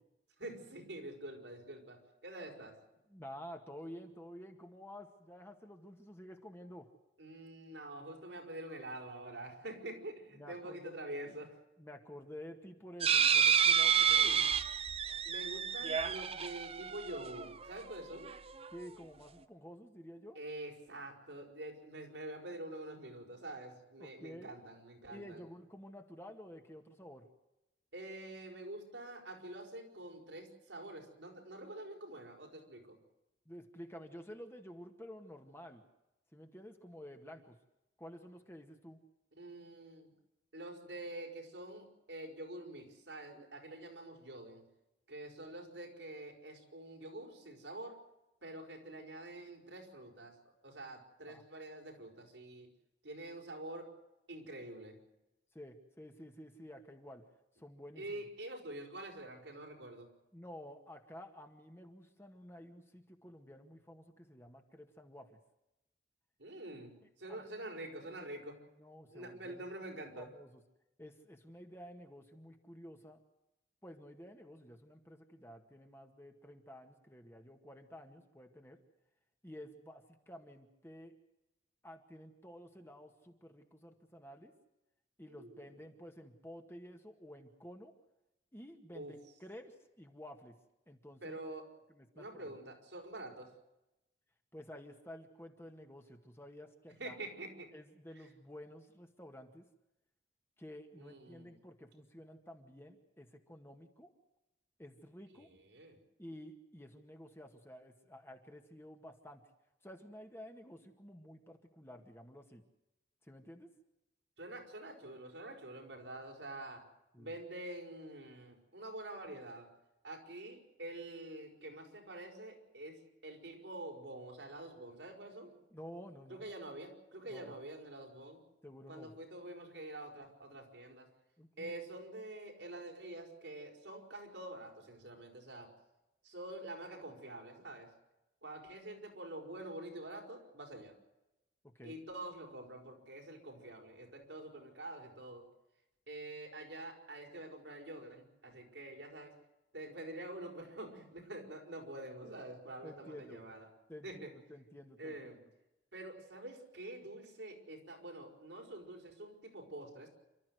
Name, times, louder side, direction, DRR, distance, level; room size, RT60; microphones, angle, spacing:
voice 1, 0.4-2.8 7.2-11.6 14.1-14.5 15.2-18.3 20.4-25.4 27.9-33.0 39.4-40.1 40.5-44.6 45.1-48.0 48.4-50.4 50.6-52.7 53.0-53.9 54.3-55.0 58.0-60.1 66.4-68.6 69.1-70.3 85.3-85.8 88.9-89.2 91.2-91.7 92.2-93.5 97.0-97.7 101.0-101.6 105.3-106.0 114.4-116.8 117.2-119.7 120.0-125.5 126.3-128.4 128.9-131.1 131.6-135.7 136.2-137.9 138.4-140.9 141.8-145.4 146.1-149.4 149.7-153.7 154.0-154.3 155.0-155.4 155.9-160.1, right 1 dB, 85° right, 1 dB, 5.6 m, -47 dB
voice 2, 3.1-6.9 10.3-10.9 11.8-14.4 18.7-20.4 24.0-24.6 25.1-27.3 33.5-35.8 36.3-37.5 38.0-39.0 51.3-51.4 55.5-57.2 57.6-58.2 60.3-65.4 67.3-67.4 68.7-69.7 70.2-70.6 71.0-73.2 73.8-78.8 79.4-81.1 81.8-84.5 85.2-87.9 88.5-90.5 90.9-91.4 91.9-92.5 94.5-97.2 97.7-99.7 100.6-104.1 104.8-105.5 106.2-109.4 109.8-112.6 113.2-113.7 117.1-117.3 125.7-126.4 127.3-127.5 128.6-129.1 131.4-131.8 141.6-142.0 152.8-153.4 153.9-155.3, equal, 15° left, 4 dB, 2.0 m, -52 dB
kettle long, 13.0-17.6 18.3-18.4 18.6-18.7, right 7 dB, 35° right, 0.7 m, -29 dB
29.0 x 13.5 x 8.0 m, 0.95 s
head